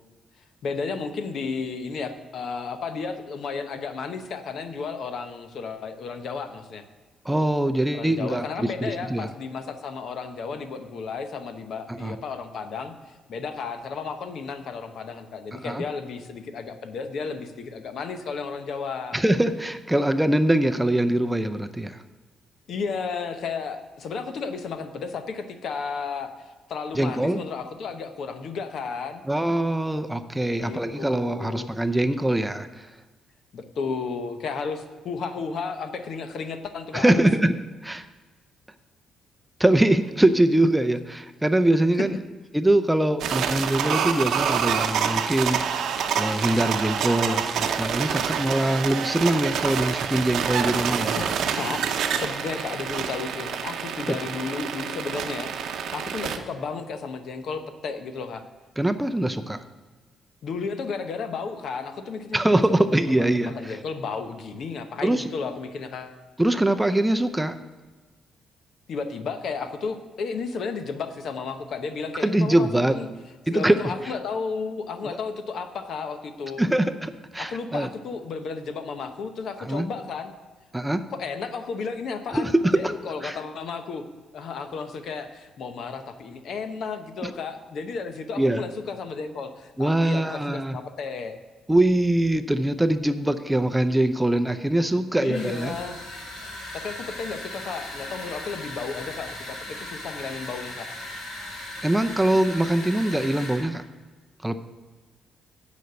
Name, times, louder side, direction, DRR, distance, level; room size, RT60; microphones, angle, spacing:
voice 1, 0.6-6.8 7.9-19.2 22.7-29.2 30.4-31.7 33.5-37.2 51.1-51.3 51.6-51.8 52.1-55.5 55.9-58.4 60.4-62.4 62.7-62.8 63.2-66.2 68.9-73.1 73.5-76.7 77.4-80.3 81.1-84.0 84.3-91.4 95.2-96.0 96.7-100.9, left 5 dB, 65° left, 8 dB, 0.9 m, -33 dB
voice 2, 7.3-9.3 11.9-12.2 15.5-15.8 19.1-22.0 27.0-27.4 29.3-32.9 36.9-37.5 37.8-38.1 39.6-42.1 42.5-45.6 46.2-51.3 58.8-59.6 62.3-63.8 65.0-65.3 66.4-67.6 72.2-73.0 73.5-73.8 75.0-75.2 76.6-77.9 79.7-79.9 80.7-81.1 82.3-83.4 88.4-88.6 89.8-90.8 91.7-95.7 101.8-103.8 104.4-104.6, right 1 dB, 10° right, 9 dB, 0.5 m, -23 dB
sound 1, 43.2-56.4, right 7 dB, 75° right, 0.7 m, -27 dB
sound 2, 95.3-103.7, left 1 dB, 85° left, 3.2 m, -38 dB
9.3 x 5.2 x 7.8 m, 1.3 s
cardioid pair, 90°, 0 cm